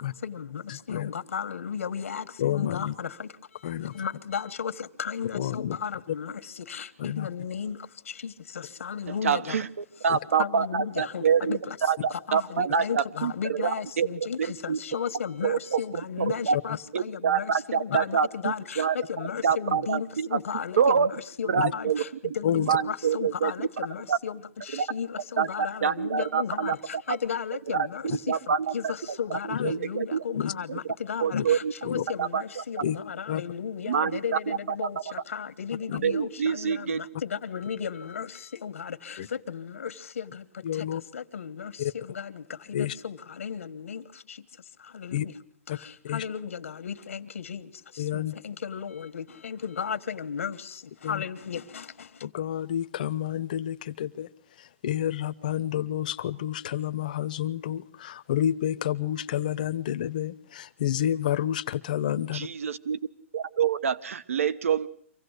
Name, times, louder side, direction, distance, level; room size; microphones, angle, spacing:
voice 1, 0.0-9.6 10.0-10.1 10.4-28.4 28.7-45.4 45.7-52.3, left 7 dB, 75° left, 1.5 m, -35 dB
voice 2, 2.4-2.9 3.6-3.9 5.3-5.8 7.0-7.3 22.4-22.7 29.6-29.7 30.4-30.5 31.3-31.4 31.8-32.0 32.8-33.0 33.3-33.4 35.9-36.0 39.2-39.3 40.6-41.0 41.8-41.9 42.7-42.9 45.1-45.3 45.7-45.8 46.0-46.2 48.0-48.3 51.0-51.2 52.2-54.3 54.8-62.5, left 11 dB, 35° left, 0.9 m, -29 dB
voice 3, 9.1-9.7 10.0-11.6 11.9-12.0 12.3-13.7 14.0-14.1 14.7-14.8 15.4-15.8 16.3-16.6 16.9-17.6 17.9-19.0 19.4-20.4 20.8-21.1 21.5-22.0 22.7-23.5 24.1-24.2 24.7-24.9 25.4-25.5 25.8-26.7 27.1-27.2 28.3-28.7 29.6-30.2 30.7-30.8 31.2-31.7 32.2-32.9 33.9-34.6 36.0-37.0 62.3-63.0 63.3-64.9, right 7 dB, 75° right, 1.1 m, -26 dB
26.0 x 16.5 x 8.1 m
hypercardioid pair, 175°, 8 cm